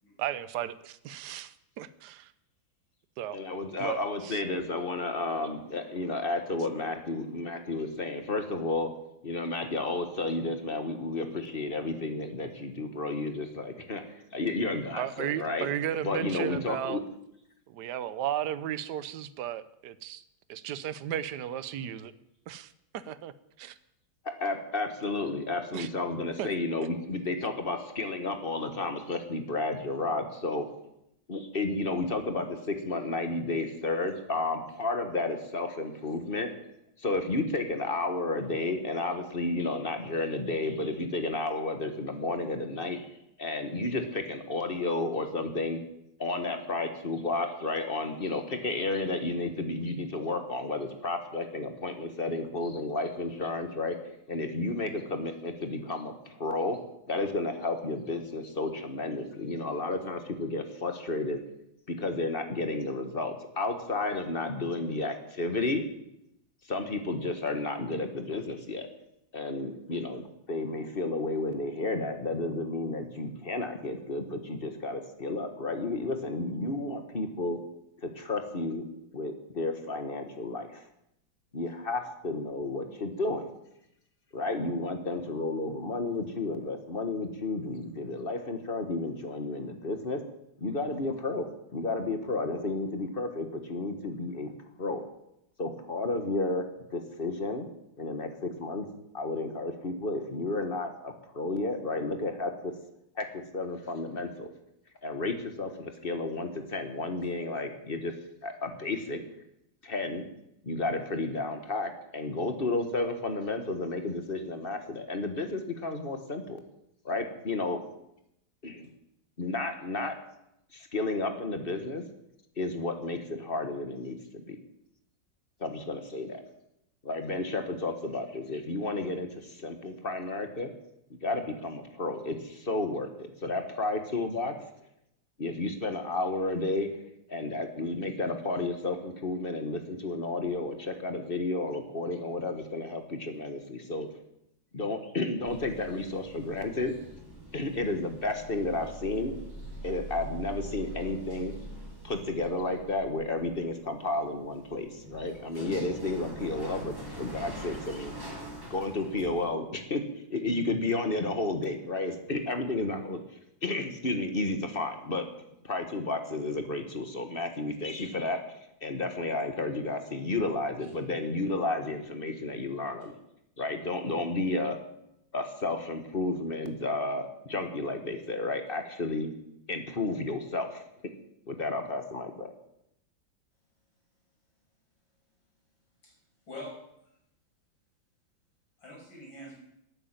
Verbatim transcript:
I didn't fight it. So and I would I, I would say this. I want to um you know add to what Matthew Matthew was saying. First of all, you know Matthew, I always tell you this, man. We we appreciate everything that, that you do, bro. You're just like you're a uh, are you, right? Are you gonna but, mention you know, about? Talk, we have a lot of resources, but it's it's just information unless you use it. Absolutely, absolutely. So I was gonna say, you know, we, we, they talk about scaling up all the time, especially Brad Gerard. So, it, you know, we talked about the six month, ninety day surge. Um, part of that is self improvement. So if you take an hour a day, and obviously, you know, not during the day, but if you take an hour, whether it's in the morning or the night, and you just pick an audio or something on that Pride Toolbox, right? On, you know, pick an area that you need to be, you need to work on, whether it's prospecting, appointment setting, closing, life insurance, right? And if you make a commitment to become a pro, that is going to help your business so tremendously. You know, a lot of times people get frustrated because they're not getting the results. Outside of not doing the activity, some people just are not good at the business yet. And, you know, they may feel a way when they hear that. That doesn't mean that you cannot get good, but you just got to skill up, right? You listen, you want people to trust you with their financial life. You have to know what you're doing, right? You want them to roll over money with you, invest money with you, do their life insurance, even join you in the business. You got to be a pro. You got to be a pro. I didn't say you need to be perfect, but you need to be a pro. So part of your decision in the next six months, I would encourage people, if you're not a pro yet, right, look at Hector, Hector seven fundamentals and rate yourself on a scale of one to ten. One being like, you're just a basic. ten, you got it pretty down packed, and go through those seven fundamentals and make a decision to master that. And the business becomes more simple, right? You know, not, not skilling up in the business is what makes it harder than it needs to be. So I'm just going to say that. Right, Ben Shepherd talks about this. If you want to get into simple Primerica, you got to become a pro. It's so worth it. So that Pride Toolbox, if you spend an hour a day and that you make that a part of your self-improvement and listen to an audio or check out a video or recording or whatever, it's going to help you tremendously. So don't don't take that resource for granted. It is the best thing that I've seen. It, I've never seen anything put together like that where everything is compiled in one place, right? I mean, yeah, there's things on P O L, but for God's sakes, I mean, going through P O L, you could be on there the whole day, right? Everything is not, excuse me, easy to find, but Pride Toolboxes is a great tool. So Matthew, we thank you for that. And definitely I encourage you guys to utilize it, but then utilize the information that you learn, right? Don't, don't be a, a self-improvement uh, junkie, like they say, right? Actually improve yourself. With that, I'll pass the mic back. Well, I don't see any hands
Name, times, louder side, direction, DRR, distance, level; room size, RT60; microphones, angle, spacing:
voice 1, 0.2-2.3 3.2-3.4 3.8-4.0 4.2-4.4 15.0-17.0 17.7-20.2 20.5-22.1 22.5-23.3 23.6-23.8 25.7-25.9 26.4-26.5, right 11 dB, 65° right, 15 dB, 1.2 m, -34 dB
voice 2, 3.3-8.9 9.2-14.0 14.3-15.7 16.0-17.0 24.4-30.7 31.3-36.5 37.0-43.0 43.4-45.8 46.2-53.9 54.3-56.8 57.1-61.4 61.9-65.8 66.7-68.9 69.3-70.2 70.5-77.6 78.1-78.8 79.1-80.8 81.5-83.4 84.3-90.2 90.6-91.4 91.7-94.5 94.8-95.0 95.6-96.6 96.9-97.6 98.0-98.9 99.1-102.7 103.1-104.5 105.0-108.1 108.4-109.2 109.8-110.2 110.6-116.6 117.0-117.8 118.6-118.9 119.4-120.1 120.7-122.0 122.6-124.6 125.6-126.4 127.0-130.7 131.1-134.5 135.4-137.0 137.3-144.1 144.7-146.9 147.5-149.3 149.8-151.5 152.0-158.1 158.7-160.0 160.3-165.2 165.6-168.4 168.8-173.2 173.6-174.7 175.3-179.3 179.7-180.8 181.5-182.5, left 2 dB, 30° left, 6 dB, 1.5 m, -32 dB
sound 1, 145.4-159.4, equal, 10° right, 4.3 m, -44 dB
voice 3, 188.8-189.5, left 1 dB, 70° left, -3 dB, 7.0 m, -45 dB
13.0 x 8.9 x 8.9 m, 0.81 s
omnidirectional pair, 2.1 m